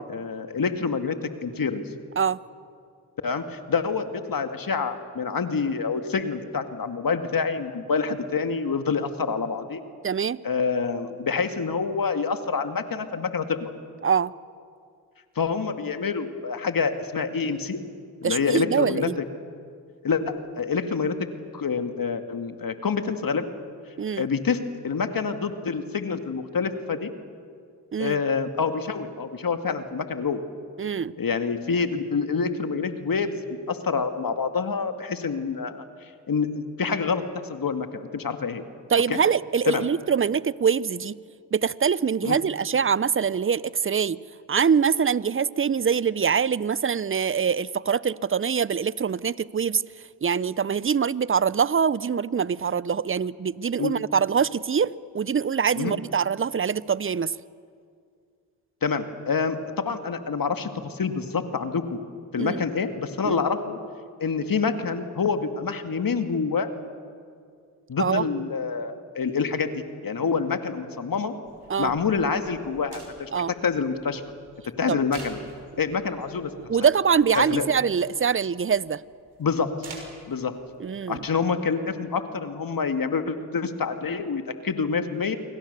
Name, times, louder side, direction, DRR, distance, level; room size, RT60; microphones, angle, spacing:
voice 1, 0.1-1.8 3.2-9.8 10.4-13.7 15.4-17.8 18.2-19.2 20.0-21.2 21.5-23.5 24.2-27.1 28.0-30.4 31.2-35.9 36.3-37.2 37.5-38.6 39.1-39.2 39.7-39.8 42.2-42.4 53.8-54.0 55.8-55.9 58.8-62.0 62.3-63.8 64.2-66.7 67.9-71.3 71.8-73.3 73.6-74.2 74.8-75.4 75.8-76.5 77.4-77.7 79.4-79.7 80.3-80.6 81.1-85.4, left 5 dB, 45° left, 8 dB, 2.2 m, -27 dB
voice 2, 10.0-10.4 14.0-14.3 18.2-19.1 24.0-24.3 27.9-28.2 30.8-31.1 38.9-41.2 41.5-44.2 44.5-49.8 50.2-57.3 62.4-62.6 63.2-63.4 68.0-68.2 71.7-71.9 73.3-73.5 74.9-75.0 76.7-79.0 80.8-81.2, right 6 dB, 25° right, 20 dB, 0.8 m, -24 dB
sound 1, 71.4-80.8, right 4 dB, 60° right, 6.1 m, -48 dB
28.0 x 23.0 x 6.9 m, 2.2 s
hypercardioid pair, 45°, 46 cm